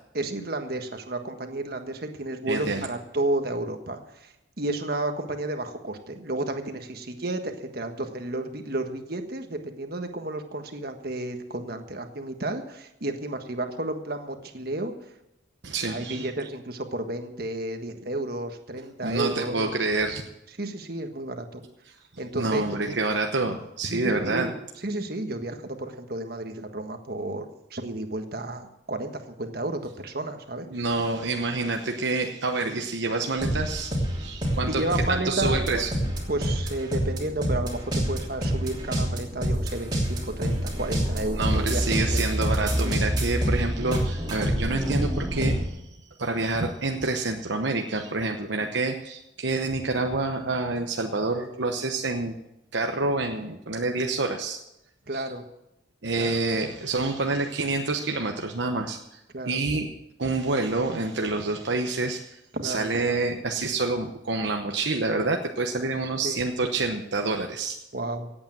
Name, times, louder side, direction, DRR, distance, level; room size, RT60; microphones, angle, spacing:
voice 1, 0.1-14.9 15.9-19.5 20.6-21.6 22.2-22.7 23.8-24.5 24.8-30.7 34.7-35.5 36.3-41.8 48.6-48.8 55.1-55.4 56.2-56.4 59.3-59.6 62.5-62.9 66.2-66.4 67.9-68.3, right 2 dB, 50° right, 6 dB, 1.5 m, -32 dB
voice 2, 2.5-2.8 15.6-16.3 19.0-20.2 22.3-24.5 30.7-34.8 35.1-35.9 41.3-52.4 52.7-54.6 55.1-55.3 56.0-59.2 59.4-59.9 60.2-67.7, right 3 dB, 70° right, 3 dB, 1.0 m, -27 dB
sound 1, 33.4-45.7, equal, 20° right, 3.1 m, -27 dB
16.5 x 8.7 x 7.4 m, 0.87 s
head